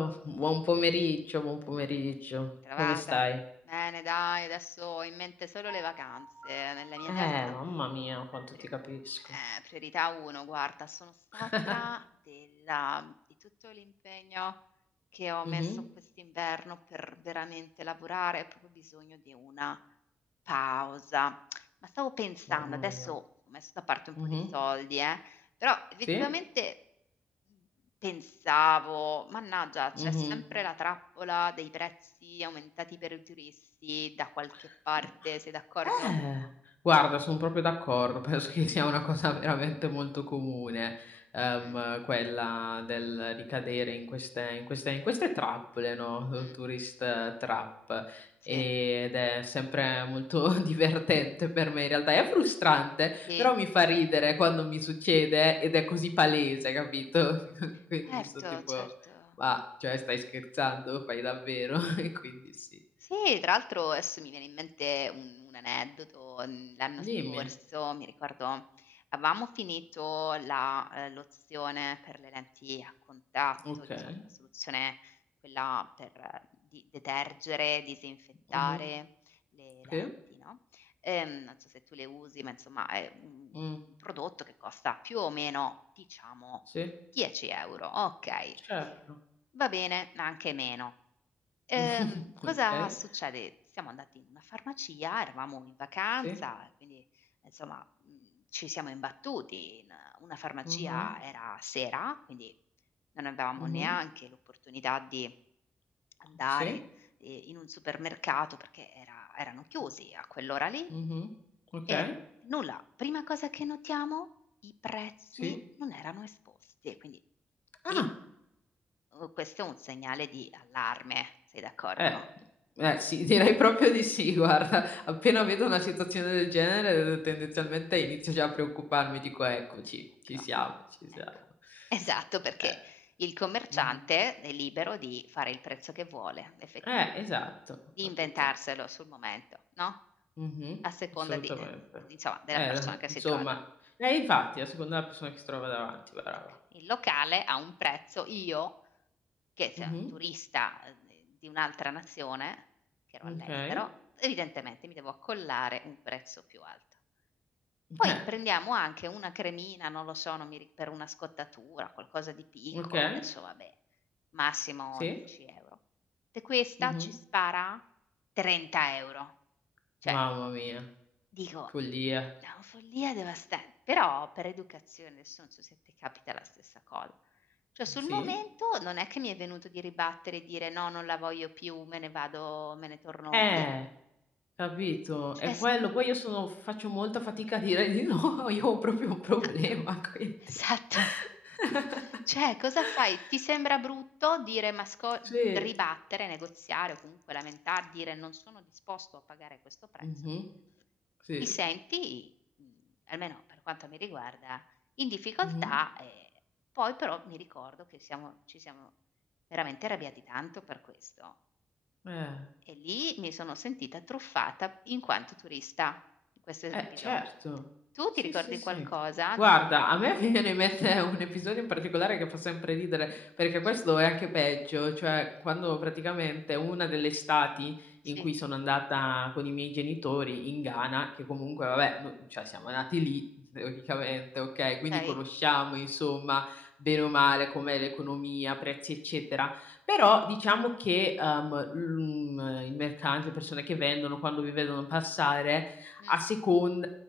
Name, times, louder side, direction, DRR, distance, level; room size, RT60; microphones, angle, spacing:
voice 1, 0.0-2.5 2.8-3.4 7.1-8.4 8.7-9.2 11.3-11.8 15.5-15.8 22.7-22.9 24.2-24.5 26.1-26.3 30.0-30.4 35.8-36.5 36.8-58.3 58.7-58.9 59.4-62.7 67.0-67.5 73.7-74.2 78.5-78.8 79.9-80.1 83.5-83.8 86.7-86.9 88.7-89.2 91.8-92.1 92.7-92.9 96.2-96.4 100.6-101.1 103.6-103.9 106.6-106.8 110.9-111.3 111.7-112.1 115.3-115.6 117.8-118.1 122.0-122.1 122.8-130.7 131.2-131.3 131.7-131.9 136.9-137.8 140.4-140.8 141.2-141.7 142.5-142.9 143.2-143.6 144.0-146.0 146.3-146.4 149.8-150.1 153.2-153.8 158.0-158.2 162.7-163.2 165.0-165.2 166.8-167.0 170.0-170.9 171.7-172.3 178.1-178.3 183.3-183.9 184.6-190.3 190.9-192.2 192.8-193.0 195.2-195.6 200.0-200.5 201.3-201.5 205.4-205.7 212.0-212.5 216.7-217.6 218.2-218.9 219.4-233.2 233.5-246.9, left 5 dB, 55° left, 9 dB, 0.9 m, -30 dB
voice 2, 2.7-3.2 3.7-7.3 8.6-8.7 9.2-12.0 12.3-13.1 13.6-14.6 15.1-15.8 16.2-18.4 18.8-19.8 20.5-21.6 22.0-23.2 23.5-26.7 28.0-31.9 32.2-33.5 33.8-34.5 34.9-36.2 41.6-41.8 46.4-46.6 48.5-48.7 53.3-53.5 58.1-59.4 63.1-71.2 71.5-74.2 74.5-75.1 75.4-76.3 76.7-78.2 78.5-79.1 79.6-80.1 80.4-81.5 81.9-83.6 84.0-84.3 84.6-86.6 87.1-88.5 89.5-90.9 91.7-93.5 93.8-97.0 97.5-98.2 98.5-102.5 103.2-104.4 104.7-105.3 106.2-106.8 107.2-110.9 111.9-112.2 112.4-114.3 114.6-116.3 116.8-117.2 117.9-118.0 119.1-122.2 130.3-130.4 131.1-131.2 131.9-136.8 138.0-139.4 139.8-140.0 140.8-141.7 142.0-143.6 146.7-148.7 149.6-150.9 151.4-152.6 153.2-153.9 154.2-156.8 158.0-163.7 164.3-165.6 166.4-167.8 168.4-169.3 170.0-170.2 171.3-171.7 172.4-175.7 176.3-177.1 177.8-183.7 185.4-185.6 190.4-191.1 191.9-192.0 192.3-199.1 199.4-199.5 199.9-200.0 201.4-202.3 202.6-202.7 203.1-203.4 203.7-204.6 205.0-206.3 206.8-207.7 208.0-208.9 209.5-210.8 211.2-211.3 212.7-216.0 216.5-217.2 217.9-219.5 228.0-228.3 234.9-235.2 246.0-246.1, left 9 dB, 80° left, 17 dB, 0.4 m, -35 dB
Piano, 5.7-10.5, right 2 dB, 25° right, 3.9 m, -52 dB
9.0 x 7.9 x 4.4 m, 0.79 s
wide cardioid pair, 125°, 4 cm